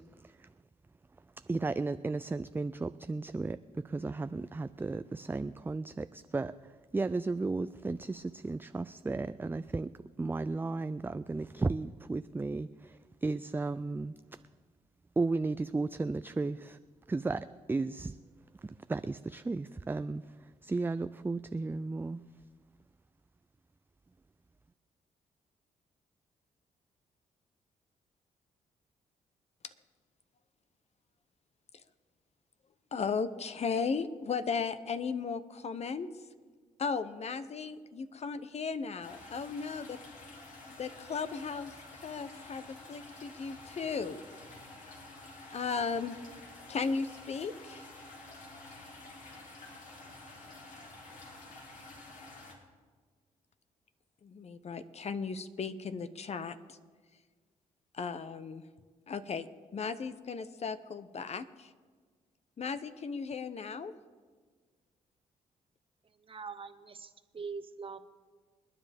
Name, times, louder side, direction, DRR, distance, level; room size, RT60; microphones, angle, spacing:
voice 1, 0.1-0.5 1.5-9.9 10.2-14.1 15.2-16.8 17.1-18.2 18.6-22.2, right 3 dB, 15° right, 13 dB, 0.4 m, -34 dB
voice 2, 32.9-36.1 36.8-40.0 40.7-44.2 45.5-46.2 46.7-47.9 54.2-56.8 57.9-58.6 59.1-61.7 62.6-63.9, left 5 dB, 50° left, 12 dB, 0.9 m, -36 dB
sound 1, 39.0-52.5, left 2 dB, 65° left, 3.5 m, -50 dB
voice 3, 66.0-68.0, right 5 dB, 40° right, 10 dB, 1.1 m, -43 dB
28.0 x 10.0 x 3.6 m, 1.5 s
cardioid pair, 70°, 14 cm